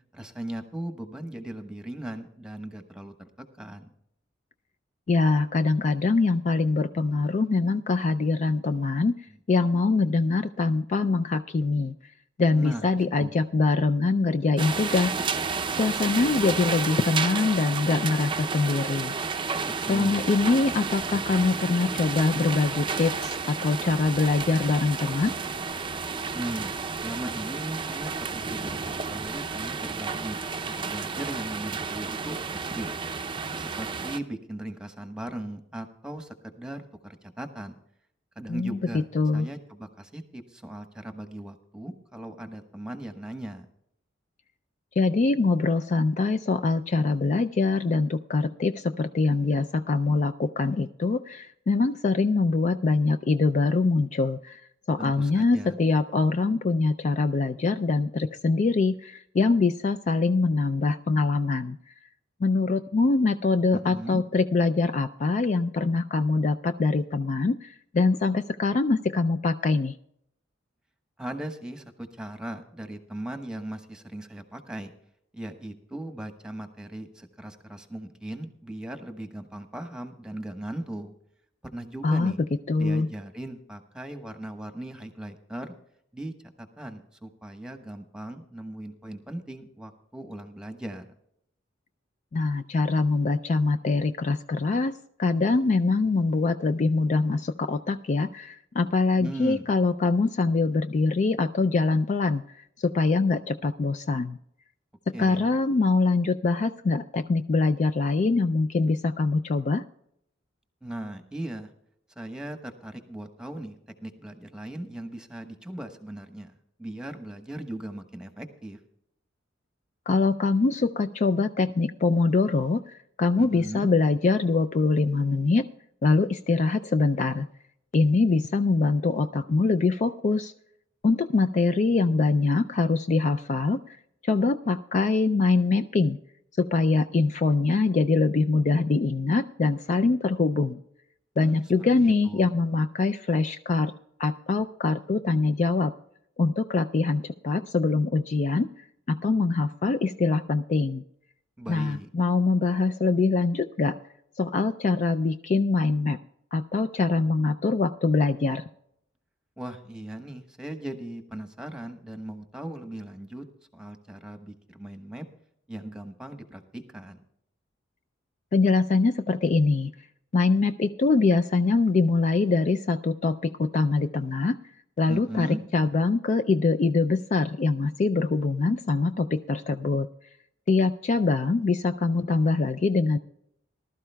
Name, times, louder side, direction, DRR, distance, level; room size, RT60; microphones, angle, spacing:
voice 1, 0.1-3.9 12.5-12.9 13.2-13.3 19.6-20.3 26.3-30.4 30.7-32.5 32.7-32.9 33.5-37.8 38.3-39.1 39.3-43.6 55.0-55.8 63.7-64.2 71.2-74.9 75.3-81.1 81.6-82.4 82.8-85.7 86.1-91.1 99.2-99.6 105.1-105.6 110.8-111.7 112.2-116.5 116.8-118.8 123.4-123.9 141.4-141.6 142.0-142.5 151.6-152.1 159.6-163.5 163.7-165.3 165.7-167.2 175.1-175.6, right 1 dB, 5° right, 7 dB, 1.1 m, -38 dB
voice 2, 5.1-9.1 9.5-11.9 12.4-15.1 15.8-19.1 19.9-25.3 38.5-38.8 39.1-39.5 45.0-54.6 54.9-61.8 62.4-69.9 82.0-82.3 82.7-83.1 92.3-94.9 95.2-102.4 102.8-104.4 105.2-109.8 120.1-125.6 126.0-127.5 127.9-130.5 131.0-133.8 134.2-136.2 136.6-140.8 141.4-143.9 144.2-145.9 146.4-148.7 149.1-151.0 151.7-153.9 154.4-156.2 156.5-158.6 168.5-169.9 170.3-174.6 175.0-180.1 180.7-183.2, left 3 dB, 40° left, 10 dB, 0.3 m, -24 dB
Rain brings hail, 14.6-34.2, right 5 dB, 25° right, 0.5 m, -31 dB
19.5 x 12.5 x 2.2 m, 0.75 s
head